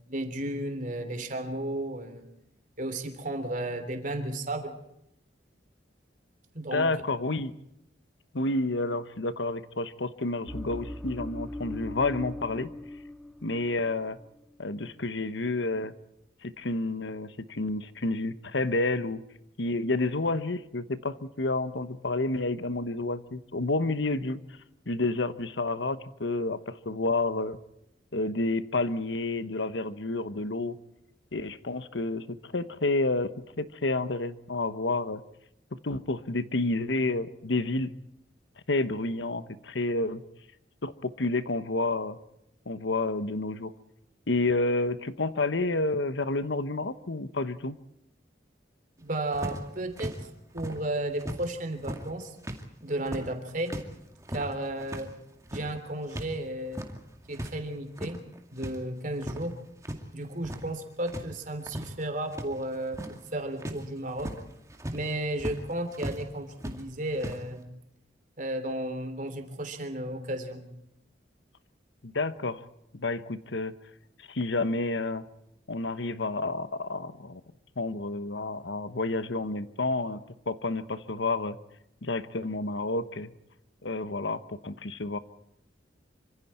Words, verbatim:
les dunes, euh, les chameaux, euh, et aussi prendre euh, des bains de sable. Donc, D'accord, oui. Oui, alors je suis d'accord avec toi. Je pense que Merzouga aussi, j'en ai entendu vaguement parler. Mais euh, euh, de ce que j'ai vu, euh, c'est une, euh, c'est une, c'est une ville très belle où qui- il y a des oasis. Je ne sais pas si tu as entendu parler, mais il y a également des oasis au beau milieu du, du désert du Sahara. Tu peux apercevoir euh, euh, des palmiers, de la verdure, de l'eau. Et je pense que c'est très, très, euh, très, très intéressant à voir, euh, surtout pour se dépayser euh, des villes très bruyantes et très euh, surpopulées qu'on voit, qu'on voit de nos jours. Et euh, tu comptes aller euh, vers le nord du Maroc ou pas du tout? bah, peut-être pour euh, les prochaines vacances de l'année d'après, car euh, j'ai un congé euh, qui est très limité de quinze jours. Du coup, je pense pas que ça me suffira pour, euh, pour faire le tour du Maroc. Mais je compte y aller, comme je te disais, euh, euh, dans, dans une prochaine occasion. D'accord. Bah écoute, euh, si jamais euh, on arrive à, à prendre, euh, à, à voyager en même temps, euh, pourquoi pas ne pas se voir euh, directement au Maroc, euh, voilà, pour qu'on puisse se voir.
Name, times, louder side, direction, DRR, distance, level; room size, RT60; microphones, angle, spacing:
voice 1, 0.1-2.2 2.8-4.7 6.5-6.9 49.0-52.3 52.8-53.7 54.3-55.1 55.5-56.8 57.3-58.2 58.5-59.5 60.1-64.3 64.9-67.6 68.4-70.6, right 1 dB, 45° right, 7 dB, 3.1 m, -33 dB
voice 2, 6.7-7.5 8.3-12.7 13.4-14.2 14.6-15.9 16.4-19.2 19.6-24.4 24.9-27.6 28.1-30.8 31.3-35.2 35.7-37.9 38.7-40.2 40.8-42.2 42.7-43.7 44.3-47.8 72.0-72.6 72.9-73.7 74.3-75.3 75.7-77.4 77.8-81.6 82.0-83.3 83.8-85.2, left 2 dB, 80° left, 13 dB, 1.1 m, -30 dB
sound 1, 10.5-13.9 14.2-14.5, left 1 dB, 5° left, 1.4 m, -40 dB
sound 2, 49.3-51.5 51.7-56.3 56.6-57.6 57.8-58.8 59.1-60.0 60.3-60.8 61.1-66.2 66.6-67.4, right 1 dB, 15° right, 2.3 m, -38 dB
27.0 x 25.5 x 4.4 m, 0.81 s
head